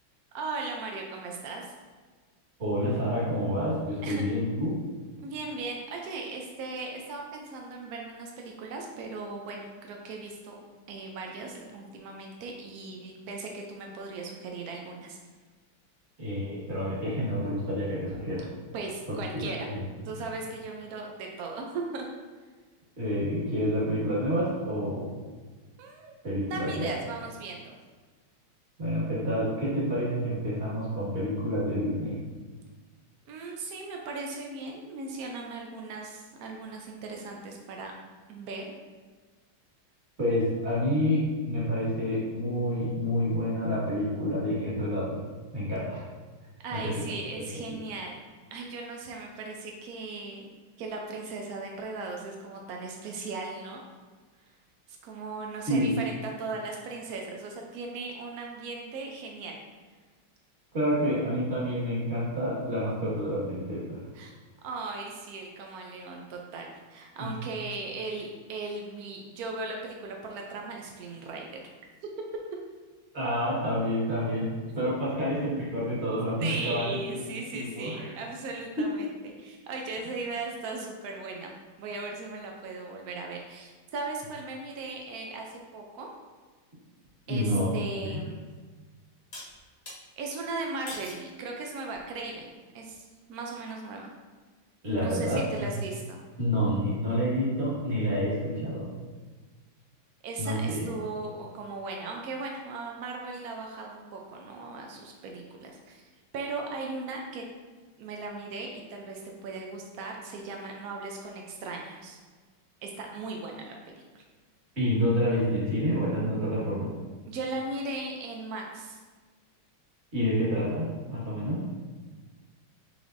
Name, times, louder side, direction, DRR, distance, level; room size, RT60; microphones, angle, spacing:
voice 1, 0.3-1.7 4.0-4.2 5.2-15.2 18.7-19.7 20.0-22.0 25.8-26.1 26.4-27.8 33.3-37.9 38.3-38.7 46.6-48.2 48.5-50.5 50.8-53.8 55.0-59.6 64.1-64.4 64.6-71.6 76.4-86.1 87.3-88.4 90.2-94.1 95.0-96.2 100.2-106.0 106.3-107.4 108.0-112.2 112.8-114.2 117.3-119.0, right 3 dB, 85° right, 1 dB, 0.8 m, -38 dB
voice 2, 2.6-4.7 16.2-18.5 19.3-19.8 23.0-25.1 26.2-26.9 28.8-32.2 40.2-45.2 45.5-46.0 46.7-46.9 47.7-47.8 55.7-55.9 60.7-64.0 67.2-67.3 73.1-77.2 77.5-78.1 78.8-78.9 87.3-87.7 88.0-88.1 94.8-95.4 96.4-98.9 100.4-100.9 114.7-116.9 120.1-121.6, equal, 35° right, -8 dB, 1.7 m, -28 dB
sound 1, 89.3-90.0 90.9-91.3 91.9-92.3, left 1 dB, 90° left, 0.3 m, -43 dB
6.2 x 3.4 x 2.5 m, 1.4 s
omnidirectional pair, 2.2 m